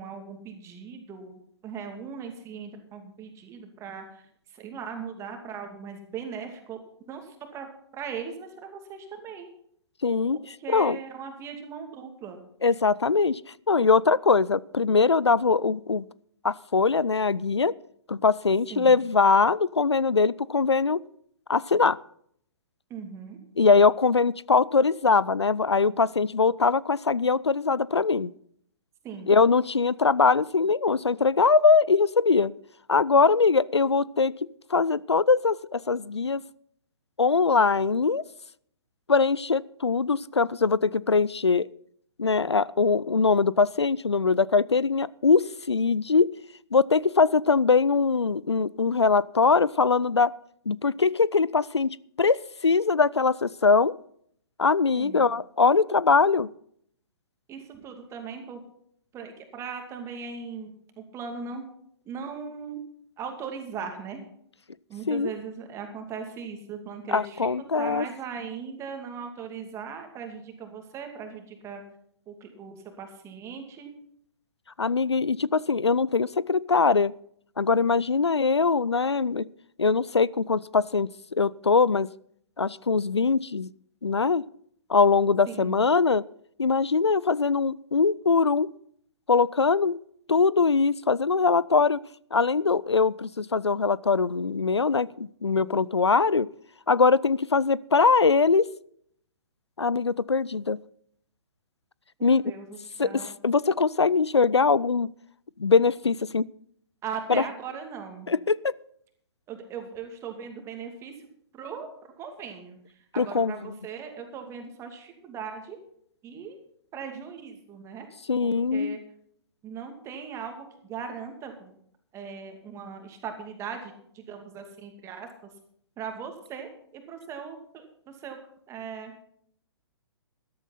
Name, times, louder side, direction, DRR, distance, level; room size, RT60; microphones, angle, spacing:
voice 1, 0.0-4.2 4.5-6.8 7.1-9.5 10.6-12.4 18.7-18.9 22.9-23.4 29.0-29.3 55.0-55.2 57.5-58.6 59.1-60.7 61.0-61.6 62.1-62.8 63.2-64.2 64.9-71.8 72.3-73.9 85.5-85.8 102.2-103.3 107.0-108.3 109.5-111.1 111.6-111.9 112.2-112.8 113.1-115.8 116.2-116.6 116.9-118.1 118.4-119.0 119.6-121.7 122.1-125.3 126.0-127.8 128.2-128.4 128.7-129.1, right 6 dB, 20° right, 5 dB, 2.5 m, -39 dB
voice 2, 10.0-11.0 12.6-13.4 13.7-16.0 16.4-17.7 18.1-21.0 21.5-22.0 23.6-28.3 29.3-32.5 32.9-34.3 34.7-36.4 37.2-38.2 39.1-41.7 42.2-46.3 46.7-50.3 50.7-53.9 54.6-56.5 65.1-65.3 67.1-68.1 74.8-77.1 77.6-79.5 79.8-82.1 82.6-83.7 84.0-84.4 84.9-86.2 86.6-88.7 89.3-90.0 90.3-92.0 92.3-96.5 96.9-98.7 99.8-100.8 102.2-102.4 103.0-105.1 105.6-106.4 107.3-107.4 108.3-108.7 113.2-113.8 118.3-119.0, left 4 dB, 90° left, 22 dB, 0.4 m, -22 dB
14.0 x 12.5 x 4.1 m, 0.67 s
figure-of-eight pair, 120°, 14 cm